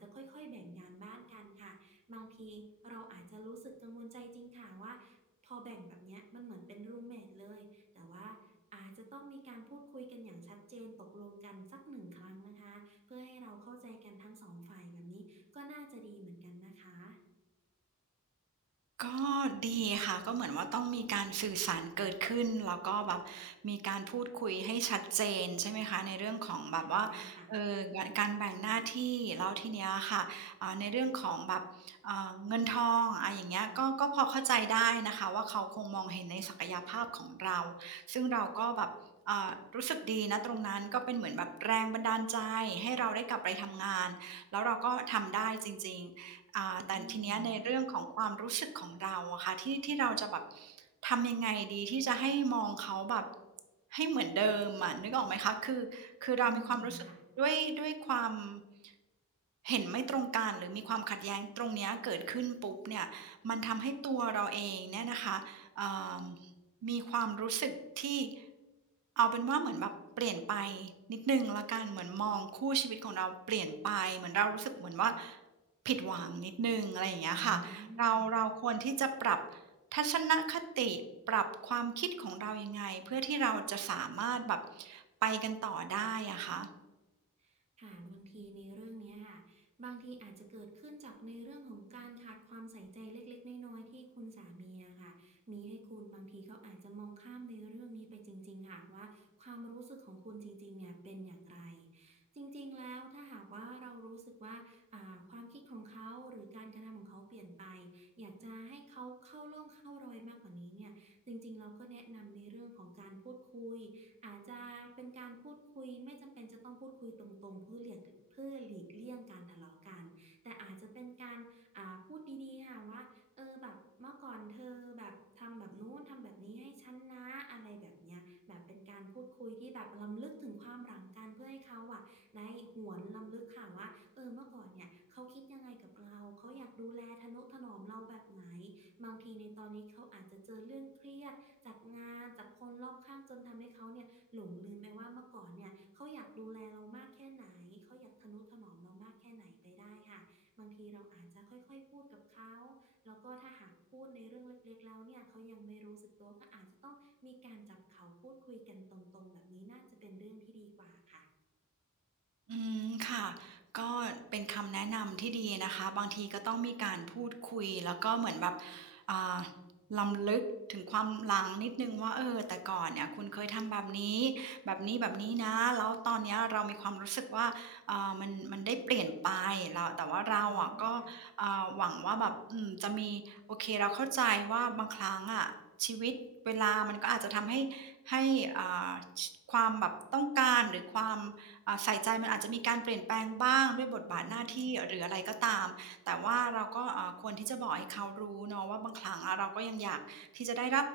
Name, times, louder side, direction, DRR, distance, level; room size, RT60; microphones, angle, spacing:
voice 1, 0.0-17.2 26.8-27.5 46.9-47.7 56.4-57.2 77.3-78.4 87.4-161.3 180.4-181.1 194.0-194.9, right 2 dB, 30° right, 3 dB, 0.5 m, -50 dB
voice 2, 19.0-38.9 39.3-50.8 51.0-53.2 53.9-57.0 57.4-58.9 59.6-66.4 66.8-68.4 69.2-69.9 70.2-75.4 75.9-79.6 79.9-86.7 162.5-169.5 169.9-170.4 170.7-185.5 185.8-186.1 186.5-200.9, right 7 dB, 85° right, 10 dB, 0.3 m, -34 dB
4.6 x 2.5 x 3.9 m, 1.1 s
head